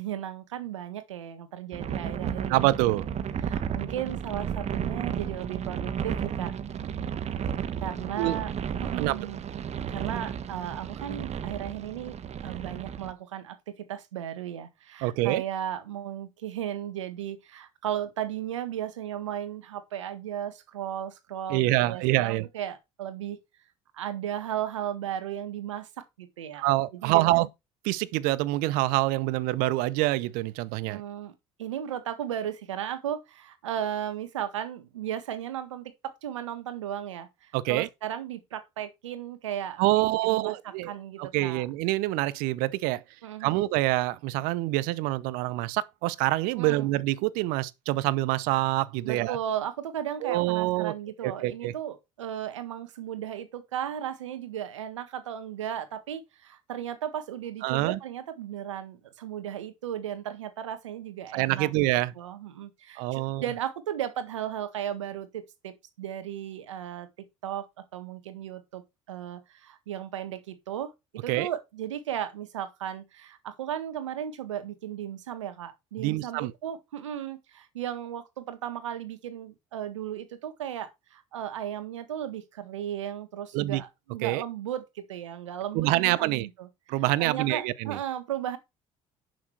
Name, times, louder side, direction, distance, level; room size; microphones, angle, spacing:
voice 1, 0.0-2.8 3.4-6.5 7.8-8.5 8.8-9.4 9.9-13.6 13.9-23.4 23.9-27.5 30.8-31.3 31.6-40.5 40.9-41.6 43.2-43.6 46.6-46.9 49.0-61.7 62.2-67.1 67.4-67.7 67.9-70.9 71.2-86.7 87.2-88.6, right 10 dB, 85° right, 1.6 m, -35 dB
sound 1, 1.7-13.1, right 8 dB, 45° right, 1.2 m, -33 dB
voice 2, 2.5-3.4 4.7-4.8 8.2-8.4 9.0-9.2 15.0-15.4 21.5-22.5 26.5-27.5 27.8-31.0 37.5-37.9 39.8-40.9 41.2-43.0 43.4-49.4 50.2-50.9 51.2-51.7 57.6-58.0 61.3-62.1 63.0-63.4 71.3-71.5 76.0-76.5 83.5-83.8 84.2-84.4 85.7-86.5 86.9-88.0, right 18 dB, 70° right, 0.8 m, -26 dB
10.5 x 6.3 x 4.7 m
hypercardioid pair, 60°, 15 cm